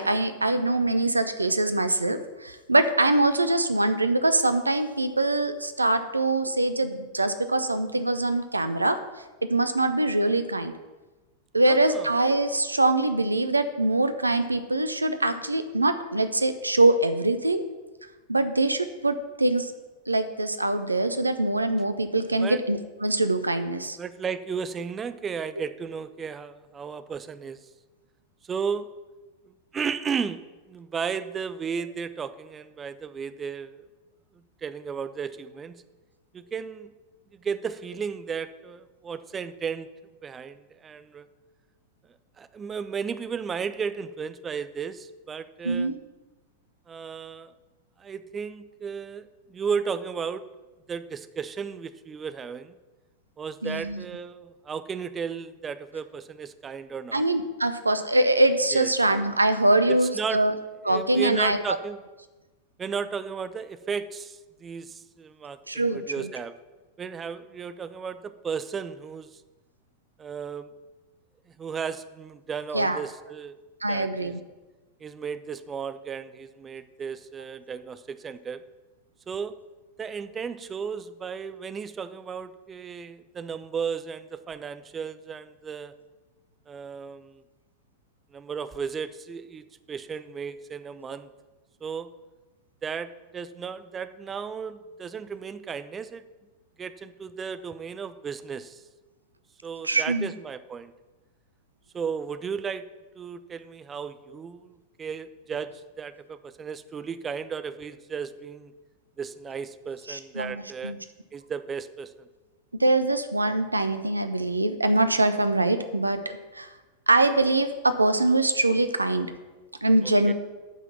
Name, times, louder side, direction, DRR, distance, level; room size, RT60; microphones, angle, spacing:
voice 1, 0.0-9.0 9.4-10.7 11.5-17.7 18.3-19.7 20.1-24.0 45.6-45.9 53.6-54.0 57.1-60.6 60.8-61.8 65.7-66.3 72.7-73.0 73.8-74.4 99.8-100.3 110.1-111.0 112.7-116.7 117.1-119.3 119.8-120.3, right 2 dB, 80° right, 10 dB, 0.8 m, -23 dB
voice 2, 11.6-12.1 22.4-22.6 24.0-27.6 28.4-28.9 29.7-33.8 34.6-35.8 36.3-36.9 37.3-39.9 40.2-41.3 42.4-45.9 46.9-47.5 48.0-50.4 50.9-52.7 53.4-57.2 58.7-58.9 59.9-60.4 60.9-62.0 62.8-66.5 67.0-69.4 70.2-70.7 71.6-73.5 73.9-74.4 75.0-78.6 79.3-79.5 80.0-85.9 86.7-87.4 88.3-91.3 91.8-92.1 92.8-96.2 96.8-98.8 99.6-100.9 101.9-102.8 103.2-105.7 106.0-108.7 109.2-110.9 111.3-112.3 120.0-120.3, right 6 dB, 20° right, 12 dB, 0.6 m, -34 dB
9.2 x 6.0 x 7.1 m, 1.2 s
figure-of-eight pair, 90°, 0 cm